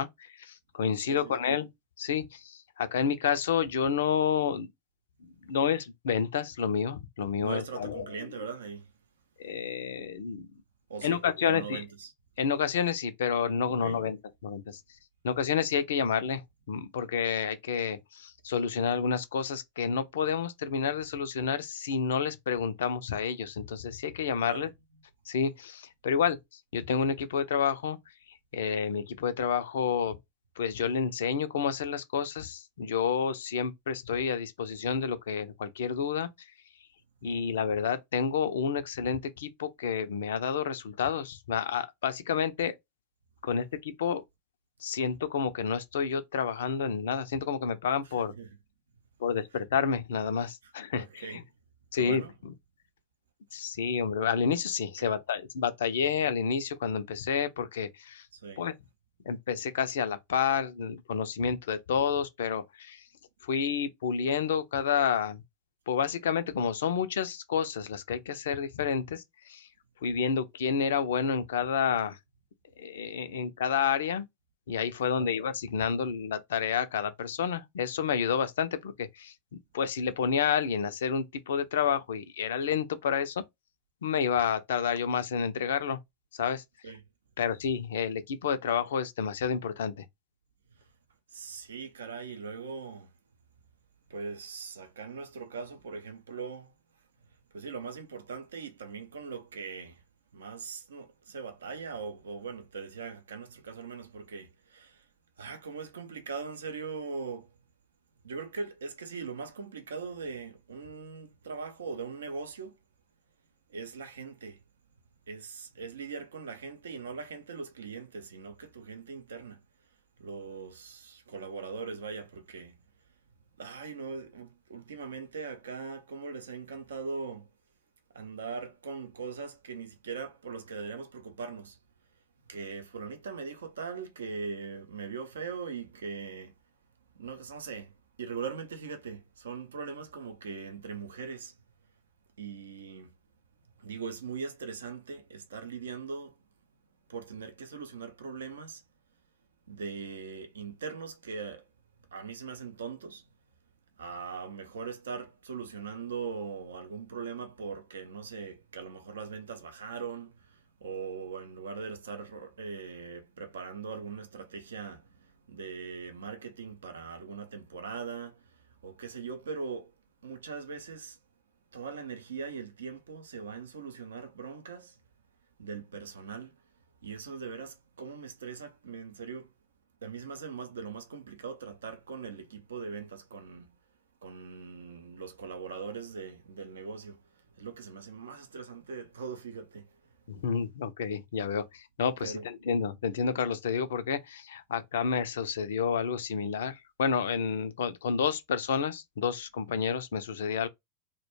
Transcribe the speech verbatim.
Coincido con él, sí. Acá en mi caso yo no, no es ventas lo mío, lo mío No es es trato con cliente, ¿verdad? Ahí. eh, O en sí, pero ocasiones no sí, ventas. en ocasiones sí, pero no, Ok. no, no ventas, no ventas. En ocasiones sí hay que llamarle, mm, porque hay que solucionar algunas cosas que no podemos terminar de solucionar si no les preguntamos a ellos. Entonces sí hay que Claro. llamarles, sí, pero igual, yo tengo un equipo de trabajo, eh, mi equipo de trabajo, pues yo le enseño cómo hacer las cosas, yo siempre estoy a disposición de lo que cualquier duda. Y la verdad, tengo un excelente equipo que me ha dado resultados. Ba- a- Básicamente, con este equipo siento como que no estoy yo trabajando en nada, siento como que me pagan por, por despertarme, nada más. Ok. Qué Sí, bueno. sí, hombre, al inicio sí, se bata- batallé al inicio cuando empecé porque Sí. pues empecé casi a la par, el conocimiento de todos, pero fui puliendo cada, pues básicamente como son muchas cosas las que hay que hacer diferentes, fui viendo quién era bueno en cada, eh, en cada área y ahí fue donde iba asignando la tarea a cada persona. Eso me ayudó bastante porque pues si le ponía a alguien a hacer un tipo de trabajo y era lento para eso, me iba a tardar yo más en entregarlo, ¿sabes? Sí. Pero sí, el equipo de trabajo es demasiado importante. Sí, caray, y luego, pues acá en nuestro caso, por ejemplo, pues sí, lo más importante y también con lo que más no, se batalla, o, o bueno, te decía acá en nuestro caso al menos, porque, ah, como es complicado, en serio, yo creo que es que sí, lo más complicado de un trabajo o de un negocio es la gente, es, es lidiar con la gente y no la gente de los clientes, sino que tu gente interna, los colaboradores, vaya, porque, ay, no, últimamente acá, como les ha encantado andar con cosas que ni siquiera por las que deberíamos preocuparnos. Que fulanita me dijo tal, que me vio feo y que no, no sé. Y regularmente, fíjate, son problemas como que entre mujeres. Y digo, es muy estresante estar lidiando por tener que solucionar problemas de internos que a mí se me hacen tontos, a mejor estar solucionando algún problema porque no sé, que a lo mejor las ventas bajaron o en lugar de estar eh, preparando alguna estrategia de marketing para alguna temporada o qué sé yo, pero muchas veces toda la energía y el tiempo se va en solucionar broncas del personal y eso de veras cómo me estresa, en serio, a mí se me hace más de lo más complicado tratar con el equipo de ventas, con, con los colaboradores de, del negocio. Es lo que se me hace más estresante de todo, fíjate. Ujú, ok, ya veo. No, pues sí Pero, te entiendo, te entiendo, Carlos. Te digo por qué. Acá me sucedió algo similar. Bueno, en, con, con dos personas, dos compañeros, me sucedió algo.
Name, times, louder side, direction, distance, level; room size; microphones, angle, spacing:
voice 1, 0.0-1.7 2.0-4.7 5.4-8.3 9.4-10.5 11.0-11.8 12.4-14.8 15.2-16.4 16.7-24.7 25.3-26.4 26.7-28.0 28.5-30.2 30.6-36.3 37.2-42.7 43.4-44.2 44.8-48.3 49.2-51.4 51.9-52.5 53.5-58.2 58.6-58.7 59.3-63.0 63.4-65.4 65.9-69.7 70.0-72.2 72.8-74.3 74.7-79.3 79.7-83.4 84.0-86.0 86.4-86.6 87.4-90.0 190.3-200.7, left 7 dB, 70° left, 0.3 m, -29 dB
voice 2, 7.4-8.9 10.9-12.1 13.7-14.0 24.5-24.7 48.0-48.6 50.6-50.7 51.0-51.4 51.9-52.3 55.0-55.1 58.3-58.7 75.2-75.3 86.8-87.0 91.3-93.1 94.1-96.7 97.5-100.0 100.3-105.1 105.4-107.5 108.2-112.8 113.7-114.6 115.3-119.6 120.2-122.8 123.6-127.5 128.1-131.8 132.5-136.5 137.1-137.9 138.2-141.5 142.4-143.1 143.8-146.4 147.1-148.8 149.7-151.6 152.1-153.2 154.0-168.6 168.8-169.9 170.2-171.2 171.7-175.0 175.6-176.6 177.0-179.5 180.0-183.8 184.2-187.2 187.6-190.0 192.2-192.4, right 5 dB, 75° right, 0.4 m, -40 dB
2.1 x 2.1 x 3.0 m
figure-of-eight pair, 90°, 0 cm